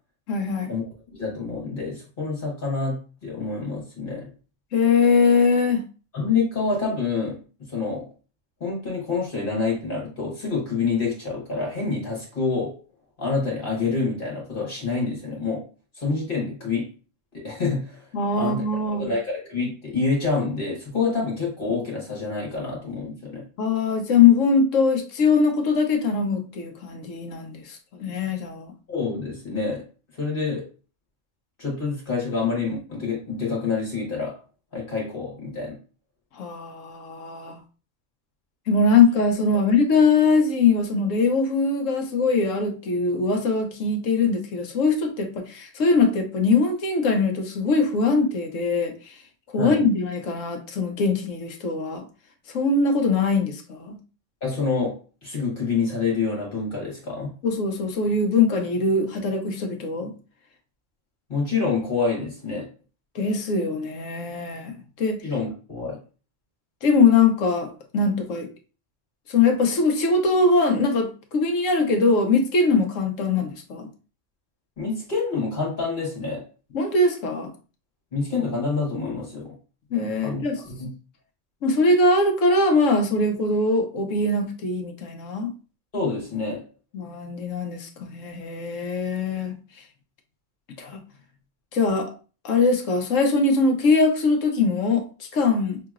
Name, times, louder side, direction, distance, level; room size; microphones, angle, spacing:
voice 1, 0.3-0.7 4.7-5.9 18.1-19.1 23.6-28.7 36.4-37.6 38.7-49.1 49.5-52.0 52.5-54.0 57.4-60.1 63.1-65.2 66.8-68.5 69.3-73.9 76.7-77.5 79.9-80.6 81.6-85.5 86.9-89.6 90.8-91.0 91.7-92.1 92.4-95.8, left 4 dB, 90° left, 1.2 m, -22 dB
voice 2, 1.1-4.3 6.1-7.4 7.7-8.1 8.6-12.8 13.2-15.6 15.9-16.9 17.3-18.0 18.3-18.6 18.9-23.4 28.9-29.8 30.2-30.7 31.6-34.4 34.7-35.8 49.6-49.8 54.4-57.3 61.3-62.7 65.2-66.0 74.8-76.4 78.1-79.5 80.2-80.9 85.9-86.6, left 4 dB, 45° left, 1.6 m, -27 dB
5.6 x 2.9 x 2.4 m
omnidirectional pair, 1.3 m